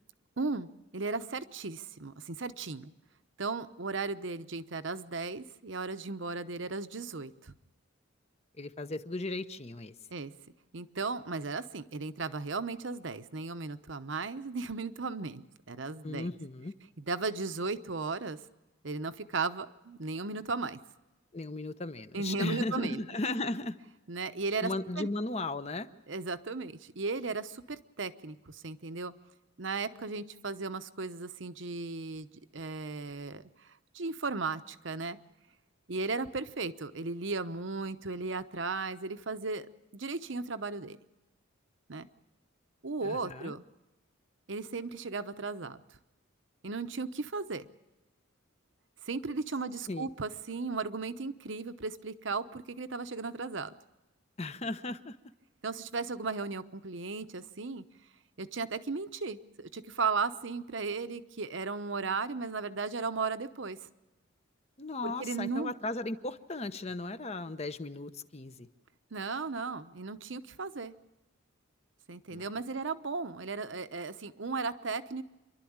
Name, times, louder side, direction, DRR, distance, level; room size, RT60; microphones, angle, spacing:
voice 1, 0.4-2.9 3.4-7.5 10.1-10.3 10.7-16.3 17.0-18.4 18.8-20.8 22.1-23.0 24.1-25.1 26.1-29.1 29.6-32.3 32.5-35.2 35.9-39.7 39.9-41.0 41.9-42.1 42.8-43.6 44.5-45.8 46.6-47.7 49.0-53.7 55.6-57.8 58.4-63.8 65.0-65.7 69.1-70.9 72.1-75.2, right 4 dB, 60° right, 11 dB, 0.9 m, -36 dB
voice 2, 8.6-9.9 16.0-16.7 21.3-23.8 24.6-25.9 43.0-43.6 49.9-50.1 54.4-55.2 64.8-68.7 72.3-72.5, left 2 dB, 30° left, 11 dB, 0.8 m, -36 dB
28.0 x 12.0 x 8.8 m, 1.1 s
head